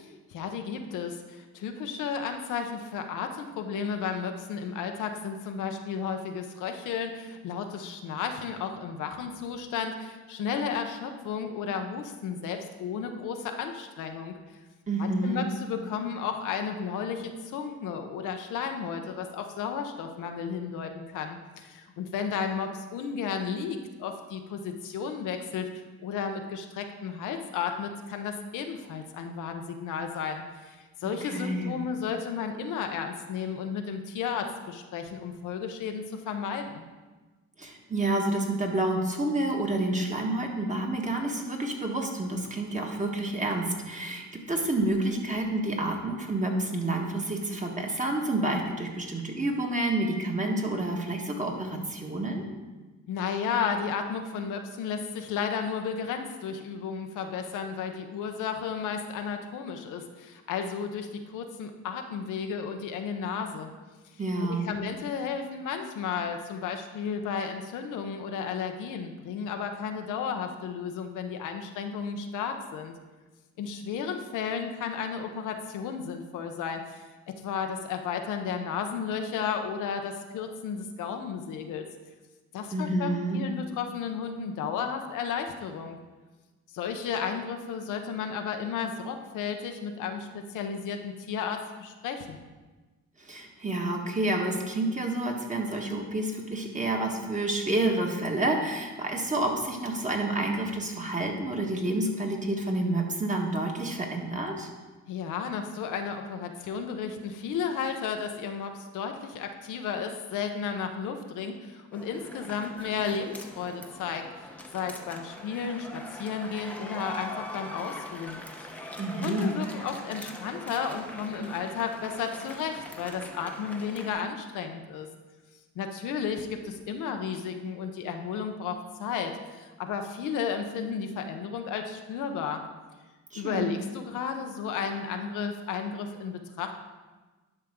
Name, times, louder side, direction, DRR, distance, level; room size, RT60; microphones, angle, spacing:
voice 1, 0.3-14.3 15.0-36.8 53.1-63.7 64.5-72.9 73.6-77.1 77.4-81.8 82.5-86.0 86.7-92.4 105.1-118.7 119.1-125.1 125.7-132.6 133.3-136.7, left 6 dB, 85° left, 5 dB, 0.9 m, -33 dB
voice 2, 14.9-15.5 31.0-31.8 37.6-52.4 64.2-64.7 82.7-83.4 93.2-104.7 119.0-119.5 133.3-133.7, right 2 dB, 25° right, 1 dB, 1.6 m, -29 dB
sound 1, 111.9-124.1, left 1 dB, 5° left, 0.9 m, -43 dB
11.0 x 5.8 x 3.7 m, 1.2 s
cardioid pair, 90°, 30 cm